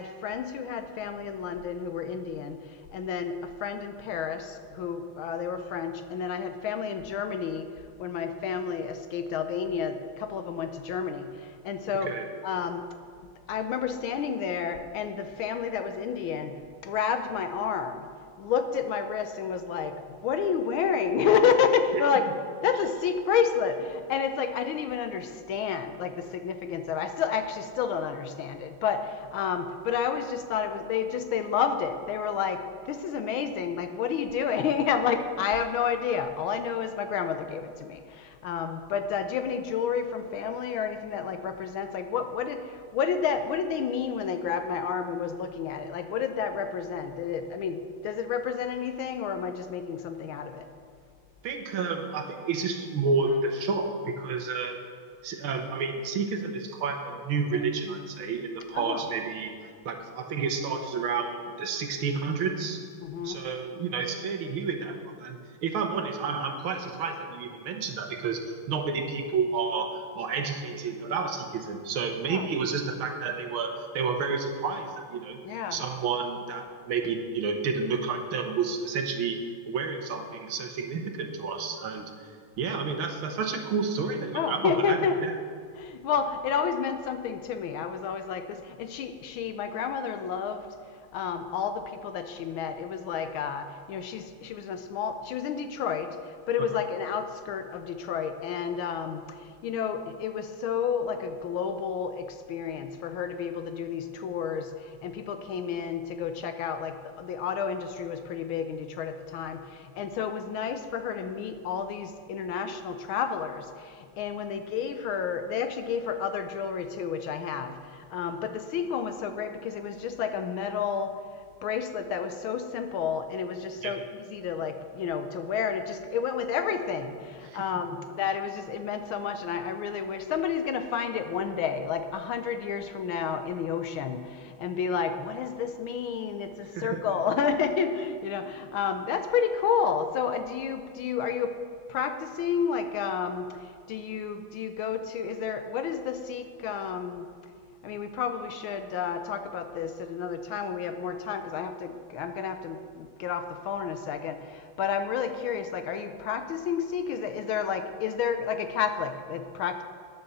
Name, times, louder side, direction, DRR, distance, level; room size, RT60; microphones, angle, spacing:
voice 1, 0.0-12.1 12.4-12.9 13.5-18.1 18.4-22.2 22.6-50.7 58.7-59.0 63.0-63.4 72.3-72.5 75.4-75.8 84.3-85.2 85.8-90.7 91.1-121.2 121.6-124.0 124.3-141.6 141.9-147.3 147.8-159.8, left 7 dB, 75° left, 8 dB, 1.4 m, -30 dB
voice 2, 11.9-12.3 21.9-22.2 51.4-54.8 55.2-62.8 63.2-79.4 79.7-82.3 82.6-85.3 123.8-123.9 127.5-127.6 136.7-137.0, right 5 dB, 70° right, 5 dB, 1.8 m, -30 dB
13.0 x 10.5 x 4.2 m, 2.1 s
omnidirectional pair, 2.4 m